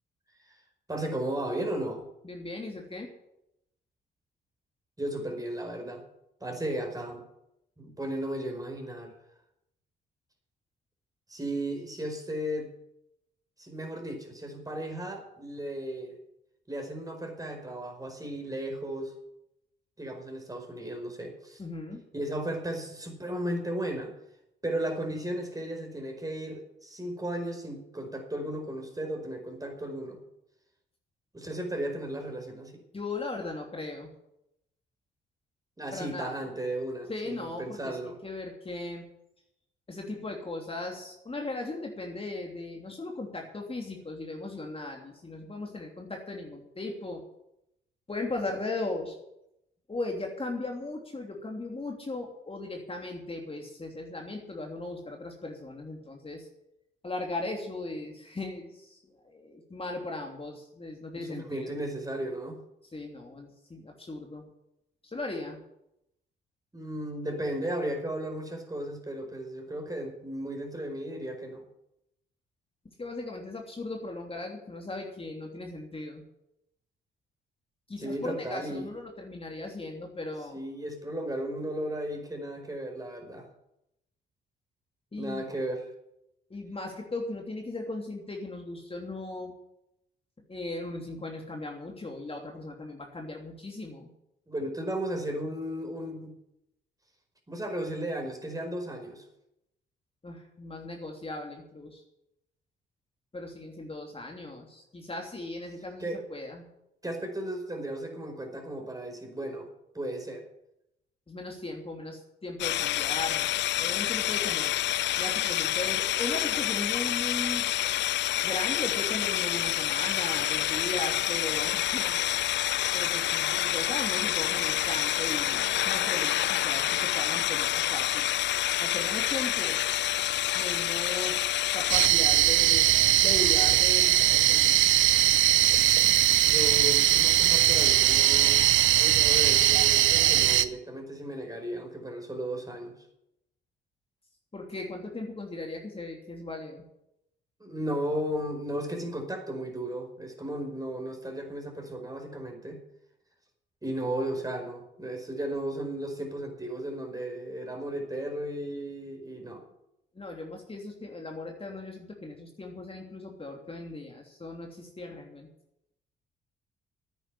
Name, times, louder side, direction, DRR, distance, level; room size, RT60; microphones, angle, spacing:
voice 1, 0.9-2.1 5.0-6.0 6.4-7.3 7.8-9.1 11.3-12.7 13.6-16.2 16.7-19.1 20.0-21.6 22.1-24.1 24.6-30.2 31.3-32.8 35.8-38.2 61.1-62.6 66.7-71.7 78.0-78.9 80.5-83.5 85.2-85.9 94.5-96.3 97.5-99.3 106.0-106.3 107.0-109.7 109.9-110.4 136.2-143.0 147.6-152.8 153.8-159.6, right 1 dB, 15° right, 3 dB, 4.9 m, -35 dB
voice 2, 2.2-3.1 21.6-22.0 32.9-34.1 35.9-36.5 37.1-39.0 39.9-47.2 48.1-49.2 49.9-56.5 57.0-59.0 59.2-61.8 62.9-64.5 65.0-65.6 73.0-76.2 77.9-80.6 85.1-85.5 86.5-89.5 90.5-94.1 100.2-102.0 103.3-106.7 111.3-113.5 113.8-114.7 115.2-117.7 118.4-122.5 122.9-128.3 128.8-129.8 130.5-132.9 133.2-134.8 144.5-146.8 160.1-165.5, left 2 dB, 25° left, 1 dB, 3.0 m, -37 dB
sound 1, 112.6-132.1, left 13 dB, 60° left, 0.4 m, -28 dB
sound 2, 131.9-140.6, right 13 dB, 70° right, 0.7 m, -21 dB
9.9 x 9.6 x 9.9 m, 0.82 s
supercardioid pair, 55°, 21 cm